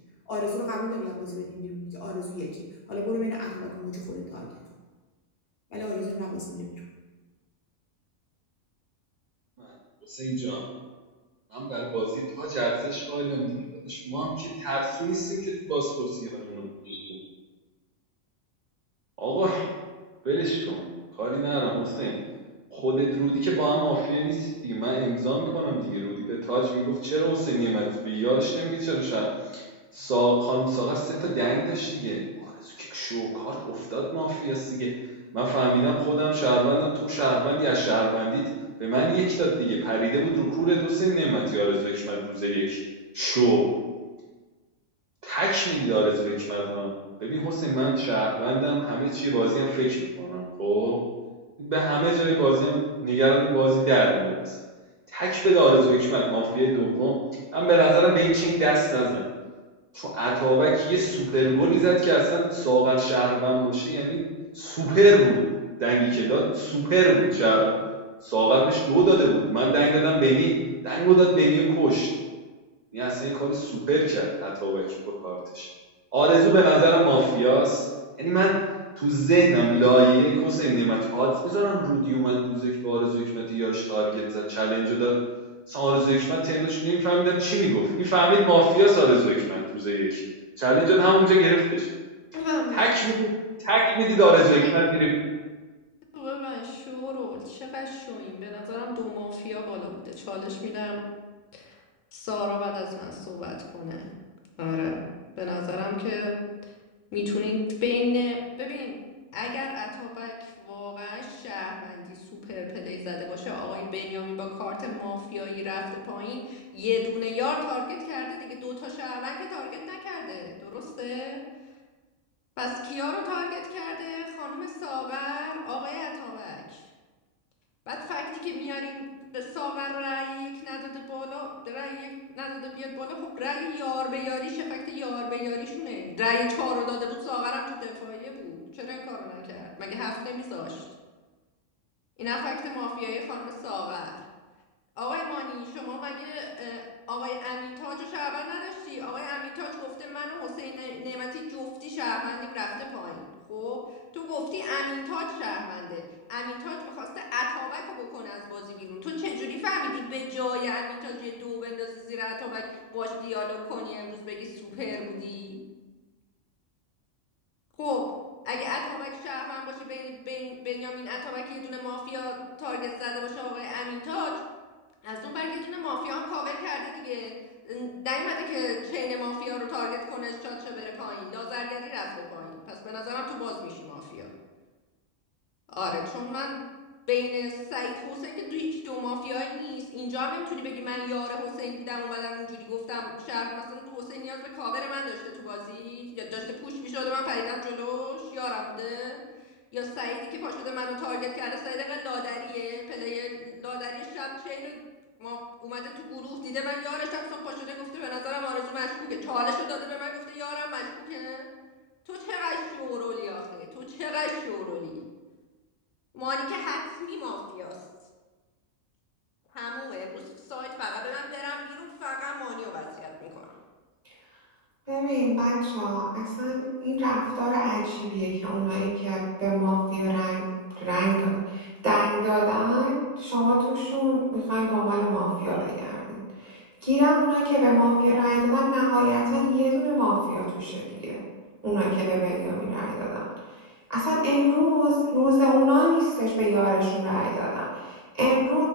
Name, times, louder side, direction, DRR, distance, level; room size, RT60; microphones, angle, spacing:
voice 1, 0.3-2.5 2.9-4.5 5.7-6.7, left 2 dB, 60° left, -2 dB, 0.7 m, -32 dB
voice 2, 10.1-10.6 11.5-13.6 13.8-16.3 19.2-19.7 20.2-20.8 21.2-22.2 22.7-29.6 29.9-34.9 35.3-38.5 38.8-42.8 43.1-43.7 45.2-46.9 47.2-51.0 51.6-54.6 55.1-57.2 57.5-59.2 59.9-64.2 64.5-65.4 65.8-67.7 68.2-70.5 70.8-72.1 72.9-74.9 75.2-75.7 76.1-77.9 78.2-78.6 79.0-85.2 85.7-90.2 90.6-91.9 92.7-93.3 93.6-95.1, right 2 dB, 80° right, -3 dB, 0.4 m, -23 dB
voice 3, 92.3-92.8 93.1-93.2 94.5-94.6 96.1-101.0 101.5-101.8 102.1-104.1 104.6-105.0 105.4-106.4 106.7-106.8 107.1-109.0 109.3-121.4 122.6-126.9 127.9-129.0 129.3-132.1 132.4-140.8 142.2-144.2 145.0-156.0 156.3-165.6 167.8-168.0 168.4-174.3 175.0-177.3 177.6-184.3 185.7-186.6 187.1-199.2 199.7-204.8 205.2-211.5 212.1-215.0 216.1-217.8 219.5-223.4, left 4 dB, 80° left, 2 dB, 1.0 m, -33 dB
voice 4, 224.9-230.4 230.8-241.2 241.6-243.6 243.9-248.6, equal, 35° right, -6 dB, 1.1 m, -24 dB
3.1 x 2.6 x 3.8 m, 1.3 s
omnidirectional pair, 1.3 m